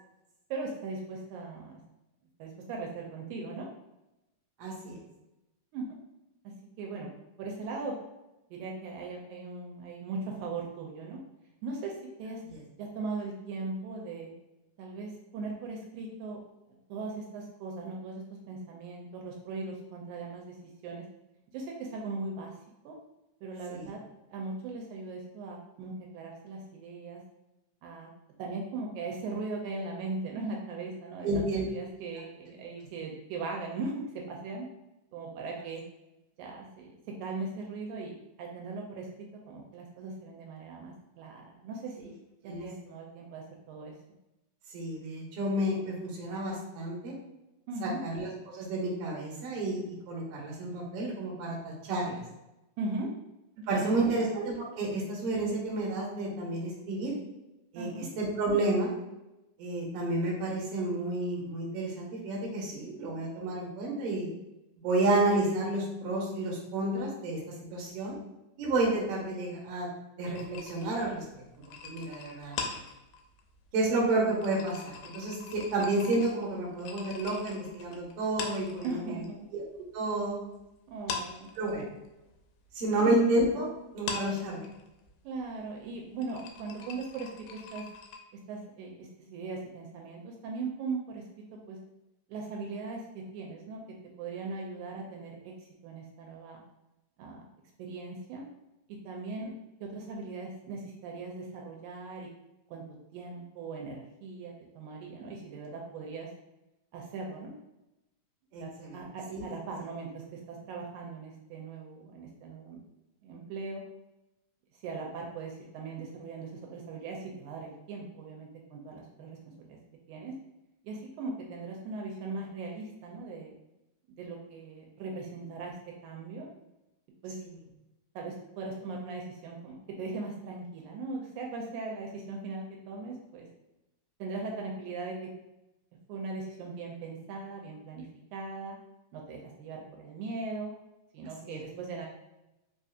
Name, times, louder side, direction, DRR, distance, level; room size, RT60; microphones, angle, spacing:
voice 1, 0.5-1.8 2.4-3.7 5.7-5.8 6.8-7.1 7.4-8.0 8.5-11.2 11.6-12.4 12.8-14.3 14.8-16.4 16.9-20.6 20.8-21.0 21.5-22.6 22.8-23.0 23.4-24.0 24.3-27.2 27.8-28.1 28.4-34.7 35.1-35.8 36.4-36.9 37.2-39.1 39.5-42.1 42.4-43.9 47.7-48.0 52.8-53.1 53.6-54.2 57.8-58.1 78.8-79.5 80.9-81.5 83.0-83.3 85.2-87.9 88.5-91.2 91.7-91.8 92.3-93.0 93.3-93.8 94.2-96.6 97.2-97.4 97.8-98.5 99.1-99.5 99.8-102.3 102.7-102.8 103.1-106.3 106.9-107.5 108.6-112.8 113.2-113.8 114.8-119.4 119.7-119.8 120.1-120.3 120.8-123.5 124.2-125.8 126.0-126.5 127.2-127.4 128.2-133.5 134.2-135.1 136.1-138.8 139.1-140.7 141.1-142.1, right 3 dB, 80° right, 0 dB, 2.0 m, -39 dB
voice 2, 4.6-5.0 12.5-12.6 23.7-23.9 31.2-31.6 42.4-42.7 44.7-47.1 47.8-52.2 53.7-57.2 57.7-58.9 59.6-64.3 64.8-67.4 67.7-68.2 68.6-69.9 70.2-71.2 71.8-72.8 73.7-79.1 79.5-79.6 79.9-80.4 81.6-81.8 82.7-83.7 83.9-84.7 108.5-109.0 109.3-109.4 127.4-127.5 141.4-141.6, right 2 dB, 60° right, -3 dB, 1.7 m, -30 dB
sound 1, 70.3-79.3 79.6-80.6 80.9-88.2, left 5 dB, 85° left, 2.0 m, -42 dB
4.7 x 2.7 x 2.4 m, 0.95 s
omnidirectional pair, 3.5 m